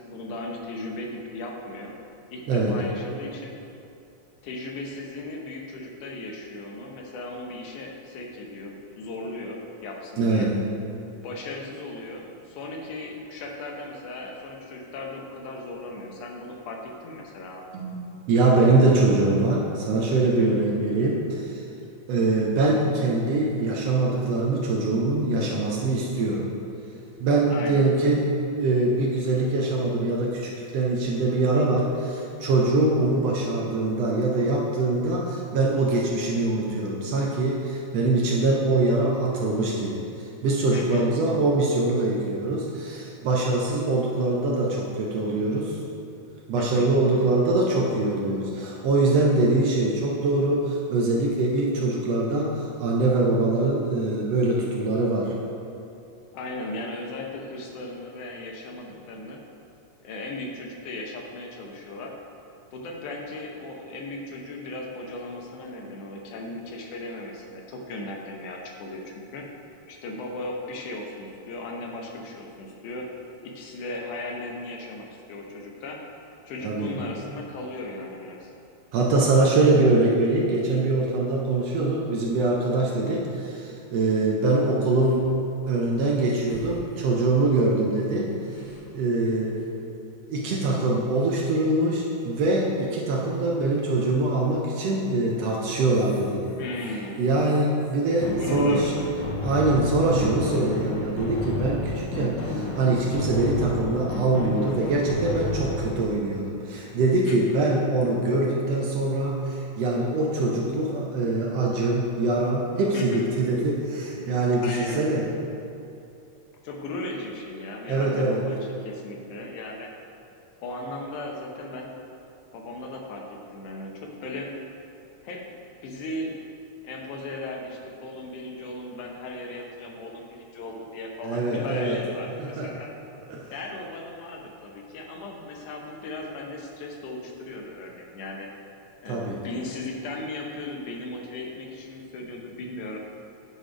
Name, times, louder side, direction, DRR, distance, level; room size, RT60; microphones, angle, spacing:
voice 1, 0.0-1.9 2.3-3.6 4.4-10.5 11.2-17.7 20.4-20.7 27.5-27.8 40.7-41.1 46.6-46.9 56.3-59.4 60.0-62.1 62.7-69.4 69.9-73.1 73.4-76.0 76.5-78.5 96.6-97.2 98.4-99.1 107.3-107.6 112.9-113.3 114.6-115.0 116.6-119.9 120.6-122.0 122.5-124.5 125.2-125.5 125.8-126.3 126.8-132.9 133.5-138.5 139.0-143.0, left 2 dB, 85° left, 1 dB, 2.4 m, -37 dB
voice 2, 2.5-2.8 10.2-10.8 17.7-21.6 22.1-26.5 27.2-45.8 46.5-55.3 76.6-77.0 78.9-85.3 85.7-88.4 88.9-89.6 90.3-96.6 97.2-98.9 99.4-115.3 117.9-118.4 131.2-132.0 132.4-132.7 133.3-133.5 139.1-139.4, right 2 dB, 75° right, -2 dB, 1.6 m, -23 dB
sound 1, 83.3-83.5 84.4-84.6 85.0-85.2 85.6-85.7 86.5-87.4 88.0-90.2 90.7-91.5 93.2-93.4 94.7-95.1 95.8-98.6 98.9-99.0 99.3-99.4 100.0-100.3, right 3 dB, 30° right, 1.2 m, -42 dB
sound 2, 98.2-106.0, left 2 dB, 70° left, 1.5 m, -31 dB
9.6 x 4.0 x 4.9 m, 2.7 s
omnidirectional pair, 3.4 m